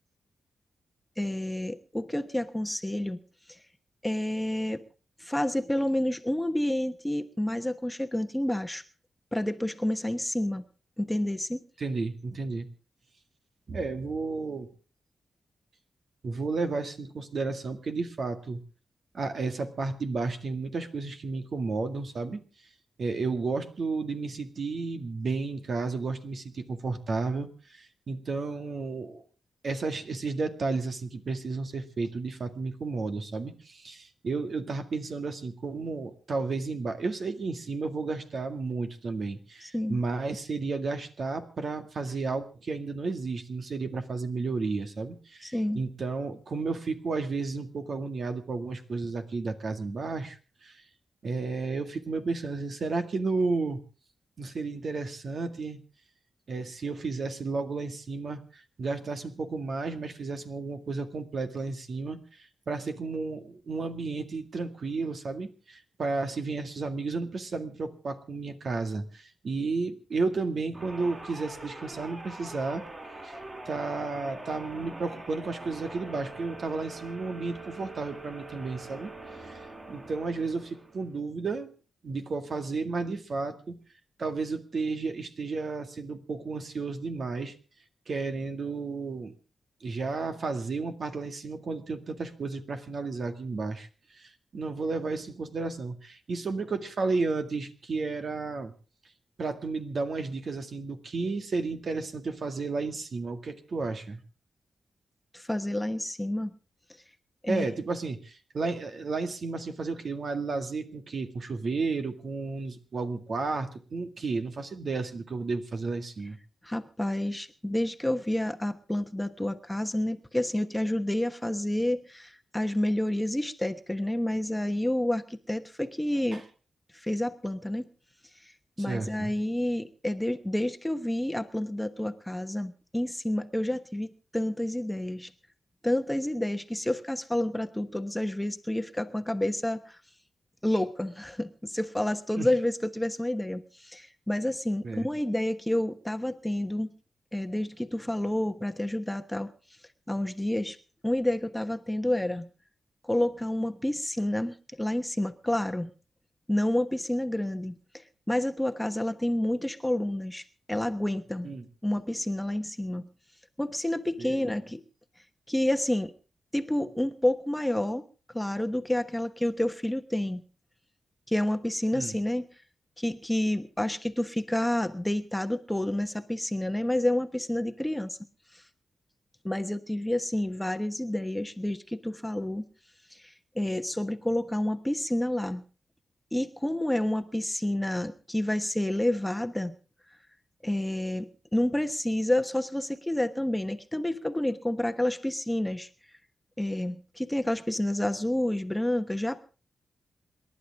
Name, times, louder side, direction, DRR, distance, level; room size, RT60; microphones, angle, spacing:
voice 1, 1.2-3.2 4.0-4.8 5.2-8.8 9.3-10.6 11.0-11.6 39.7-40.0 45.4-45.8 105.3-106.5 107.4-107.7 116.6-126.4 126.9-127.8 128.8-134.1 134.3-135.3 135.8-140.0 140.6-146.9 147.3-149.5 150.1-150.8 151.0-152.5 153.0-155.9 156.5-157.8 158.3-161.5 161.8-163.0 163.6-164.8 165.5-166.1 166.5-168.0 168.3-170.4 171.3-172.5 173.0-178.2 179.4-182.7 183.1-185.6 186.3-189.7 190.6-195.9 196.6-199.4, left 1 dB, 10° left, 8 dB, 1.2 m, -29 dB
voice 2, 11.8-12.7 13.7-14.7 16.2-18.6 19.1-22.4 23.0-29.2 29.6-50.8 51.2-53.8 54.4-55.8 56.5-72.8 73.2-73.4 73.7-79.1 79.4-79.6 79.9-81.7 82.0-83.8 84.2-87.5 88.1-89.3 89.8-93.9 94.2-98.7 99.4-104.2 107.5-116.4 126.3-126.4 128.9-129.3 142.4-142.5 144.8-145.1 161.4-161.7 164.2-164.6 171.9-172.2, right 3 dB, 60° right, 7 dB, 2.0 m, -32 dB
sound 1, 70.7-81.1, right 2 dB, 35° right, 7.2 m, -43 dB
27.5 x 11.5 x 3.6 m, 0.36 s
cardioid pair, 85°, 0 cm